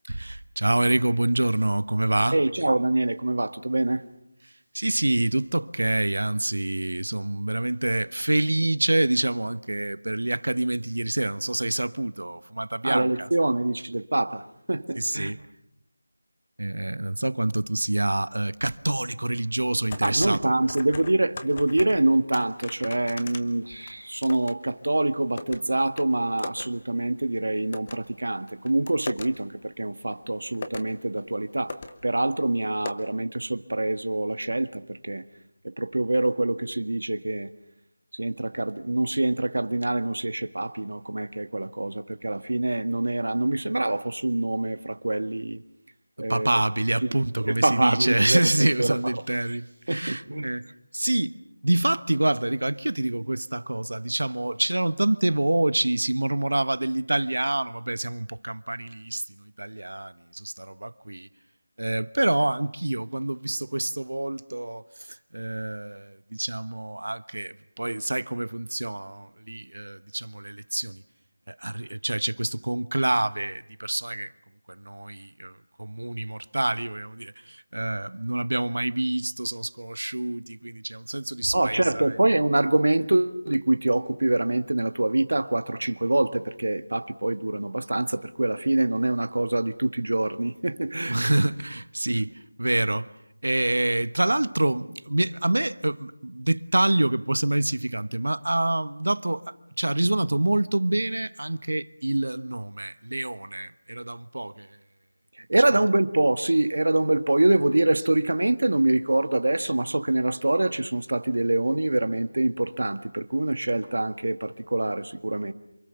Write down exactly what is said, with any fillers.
Ciao Enrico, buongiorno, come Ehi, va? ciao Daniele, come va? Tutto bene? Sì, sì, tutto ok, anzi, sono veramente felice, diciamo, anche per gli accadimenti di ieri sera. Non so se hai saputo, fumata Alle bianca. lezioni, dici, del Papa. Sì, sì. Eh, non so quanto tu sia eh, cattolico, religioso, Ah, non interessato a tanto, queste devo cose. dire, devo dire non tanto, cioè mh, sono cattolico, battezzato, ma assolutamente direi non praticante. Comunque ho seguito, anche perché è un fatto assolutamente d'attualità. Peraltro mi ha veramente sorpreso la scelta, perché è proprio vero quello che si dice che si entra card- non si entra cardinale, non si esce papi, no? Com'è che è quella cosa? Perché alla fine non era, non mi sembrava fosse un nome fra quelli eh, Papabili, più appunto, come si dice, papabili, vero? sì, Questa è la usando il parola. termine. Eh, sì, difatti, guarda, Enrico, anch'io ti dico questa cosa, diciamo, c'erano tante voci, si mormorava dell'italiano, vabbè, siamo un po' campanilisti, noi italiani, su sta roba qui, eh, però anch'io, quando ho visto questo volto, eh, diciamo, anche, poi sai come funzionano lì, eh, diciamo, le elezioni, eh, arri- cioè c'è questo conclave di persone che comunque noi eh, comuni mortali, vogliamo dire, eh, non abbiamo mai visto, sono sconosciuti, quindi c'è un senso di Oh, certo, e poi è spaesamento. un argomento di cui ti occupi veramente nella tua vita quattro cinque volte, perché i papi poi durano abbastanza, per cui alla fine non è una cosa di tutti i giorni. Sì, vero. E, tra l'altro, mi- a me, eh, dettaglio che può sembrare insignificante, ma ha dato, cioè, ha risuonato molto bene anche il nome, Leone. Era da un po' che, Era da un diciamo, bel po', sì, era da un bel po'. Io devo dire, storicamente non mi ricordo adesso, ma so che nella storia ci sono stati dei leoni veramente importanti, per cui una scelta anche particolare sicuramente.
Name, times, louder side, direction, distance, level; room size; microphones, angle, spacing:
voice 1, 0.1-2.4 4.7-13.3 14.9-15.4 16.6-20.8 46.2-50.7 50.9-51.4 51.6-61.3 61.8-64.8 65.1-71.0 71.5-74.3 74.7-82.2 91.1-93.1 93.4-104.7 105.6-105.8, right 1 dB, 85° right, 1.2 m, -27 dB
voice 2, 2.3-4.0 12.8-14.4 14.7-15.3 20.0-31.8 32.0-35.2 35.6-37.5 38.1-45.6 46.2-46.6 47.0-47.1 47.4-49.0 49.5-49.6 49.9-50.5 81.5-91.4 105.4-115.5, right 2 dB, 65° right, 1.6 m, -25 dB
Gear shifts and other noises - Toyota Verso Interior, 19.6-20.4 20.7-22.0 22.3-24.5 24.8-25.6 26.0-26.1 26.4-26.7 27.0-27.1 27.7-27.9 28.5-29.3 30.1-30.2 30.5-30.9 31.4-31.5 31.7-31.9 32.2-32.3 32.8-32.9, left 3 dB, 20° left, 1.0 m, -38 dB
28.0 x 25.5 x 7.0 m
figure-of-eight pair, 180°, 0 cm